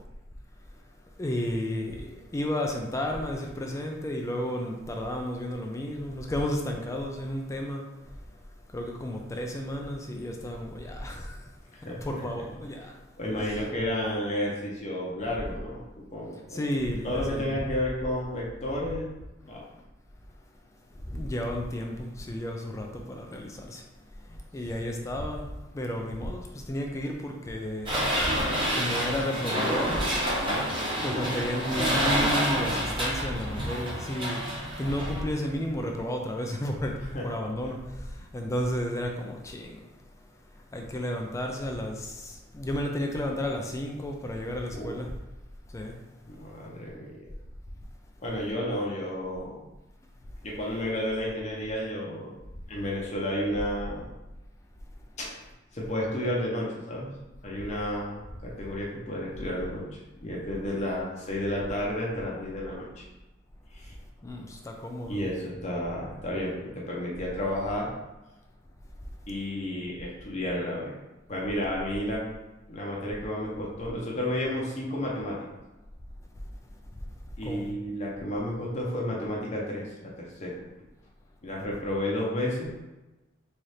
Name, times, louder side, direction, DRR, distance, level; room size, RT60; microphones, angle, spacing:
voice 1, 1.2-7.8 8.7-11.4 12.0-13.0 13.4-13.6 16.5-17.6 21.1-23.8 24.5-25.5 25.7-27.9 28.7-30.1 31.0-34.4 34.8-39.9 40.7-45.2 45.7-46.0 64.2-65.2 77.4-77.7, left 1 dB, 15° left, 2 dB, 0.3 m, -32 dB
voice 2, 13.2-16.6 17.0-19.1 19.5-19.6 37.1-37.2 44.7-45.0 46.3-47.3 48.2-49.6 50.4-52.4 52.7-54.1 55.2-55.3 55.7-57.1 57.4-63.0 63.7-63.9 65.1-67.9 69.3-71.0 71.3-72.2 72.7-75.4 77.4-80.6 81.4-82.7, left 1 dB, 40° left, -4 dB, 0.7 m, -32 dB
sound 1, 27.9-35.2, equal, 25° right, 1.0 m, -28 dB
4.1 x 2.4 x 3.2 m, 1.0 s
head